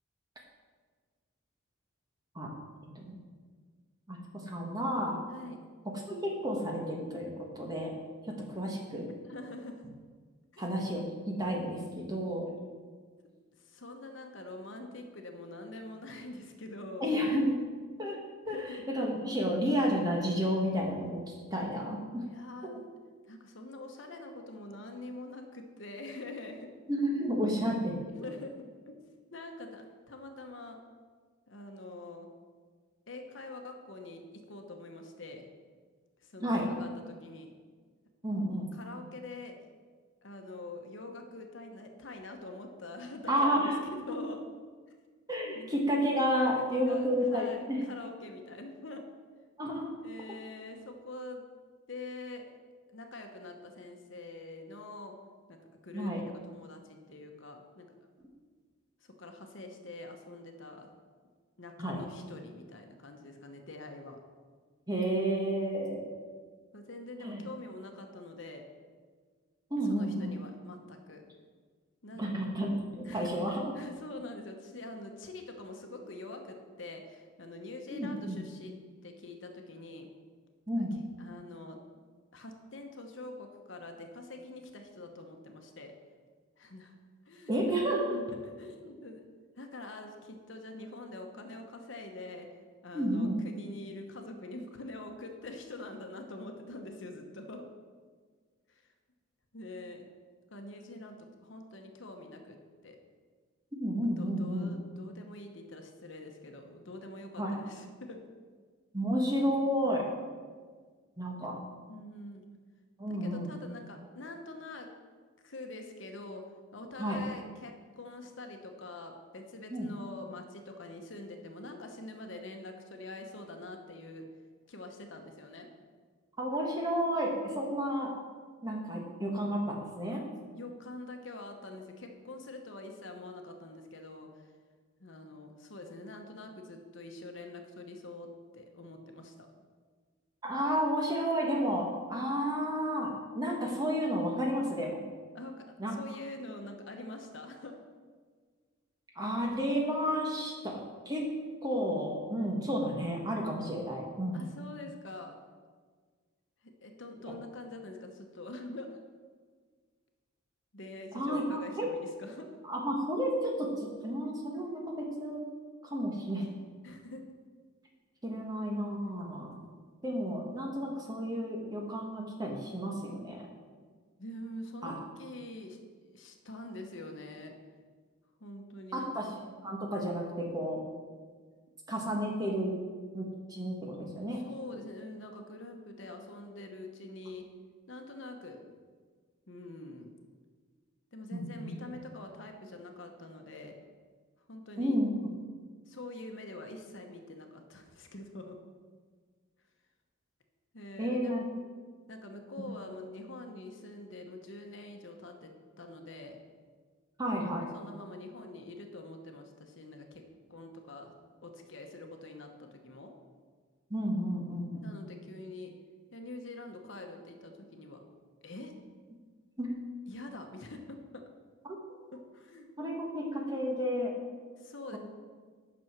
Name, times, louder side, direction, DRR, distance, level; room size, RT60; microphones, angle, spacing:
voice 1, 4.5-5.2 6.1-7.9 8.5-9.1 10.6-12.5 17.0-17.6 18.0-18.2 18.5-22.3 22.6-22.7 26.9-27.9 36.4-36.7 38.2-38.7 43.3-43.8 44.1-44.2 45.3-47.8 49.6-49.9 55.9-56.2 61.8-62.0 64.9-66.1 67.2-67.4 69.7-70.4 72.1-73.7 77.9-78.4 80.7-80.9 87.5-88.2 92.9-93.4 103.8-104.7 107.4-107.6 108.9-110.1 111.2-111.6 113.0-113.5 117.0-117.2 119.7-119.9 126.4-128.1 128.6-130.2 140.4-145.0 145.8-145.9 149.1-151.2 151.6-154.4 161.1-161.9 162.6-165.4 165.8-166.5 168.2-169.5 170.0-173.5 174.8-175.0 178.9-179.3 179.6-180.8 181.9-182.7 183.1-183.2 183.5-184.4 191.3-191.7 194.8-195.4 201.0-201.4 207.2-207.7 213.9-215.0 219.6-219.7 221.6-221.8 222.8-224.1 224.9-225.0, equal, 20° right, -1 dB, 1.5 m, -31 dB
voice 2, 5.3-5.6 9.2-9.9 10.5-10.7 13.6-17.1 18.5-18.8 22.3-22.9 23.3-26.7 28.1-28.5 28.8-29.0 29.3-30.8 31.5-32.3 33.1-35.5 36.2-37.5 38.7-39.5 40.2-44.4 45.4-45.7 46.6-49.0 50.0-51.5 51.9-52.6 52.9-55.2 55.5-55.6 55.8-56.1 56.4-57.9 59.0-60.9 61.6-64.2 65.9-66.0 66.7-68.6 69.9-71.2 72.0-72.2 73.1-80.1 80.8-81.8 82.3-85.9 86.6-86.9 87.3-89.2 89.6-92.5 92.8-97.7 98.7-98.9 99.5-100.1 100.5-103.0 104.2-108.2 111.4-111.5 111.9-112.4 113.2-114.9 115.4-116.4 116.7-124.3 124.7-125.7 130.5-134.5 135.0-138.3 138.5-139.5 145.3-147.8 154.3-155.3 156.6-159.0 160.7-162.5 166.8-167.3 174.2-175.8 176.1-177.5 178.4-179.1 184.3-187.5 187.9-188.6 189.5-190.1 191.1-193.7 194.5-195.0 195.9-198.6 200.7-201.6 202.1-205.5 205.8-206.4 207.7-210.2 210.5-211.2 211.4-213.1 214.8-215.7 216.1-218.0 218.4-218.7 220.1-221.2 222.3-222.7 224.6-225.0, left 2 dB, 65° left, 4 dB, 1.0 m, -45 dB
9.3 x 6.2 x 6.0 m, 1.5 s
head